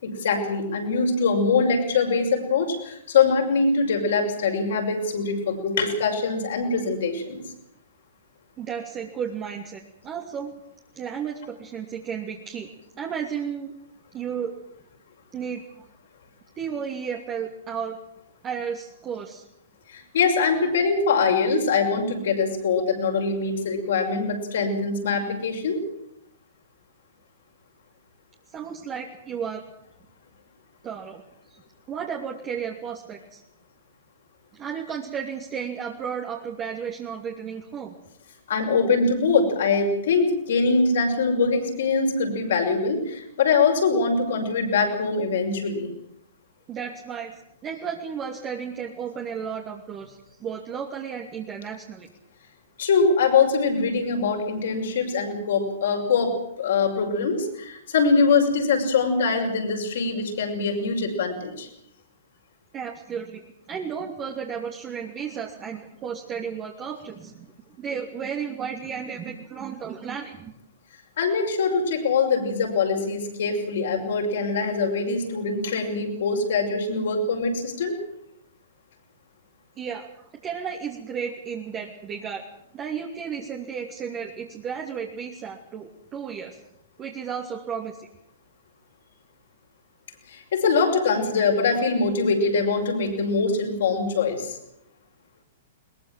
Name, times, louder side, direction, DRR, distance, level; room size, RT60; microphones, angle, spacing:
voice 1, 0.0-7.4 19.9-25.8 38.5-45.9 52.8-61.7 71.2-78.0 90.3-94.6, left 4 dB, 65° left, 3 dB, 6.1 m, -23 dB
voice 2, 8.6-10.5 10.9-12.7 12.9-13.7 14.1-14.5 15.3-15.6 16.6-18.0 18.4-19.4 28.5-29.6 30.8-31.2 31.5-31.6 31.9-33.4 34.5-37.9 46.7-47.3 47.6-52.1 62.7-63.4 63.7-67.5 67.8-70.5 79.8-80.1 80.4-82.4 82.7-86.6 87.0-88.0, right 7 dB, 30° right, 0 dB, 2.7 m, -33 dB
22.0 x 20.5 x 7.7 m, 0.78 s
hypercardioid pair, 115°, 0 cm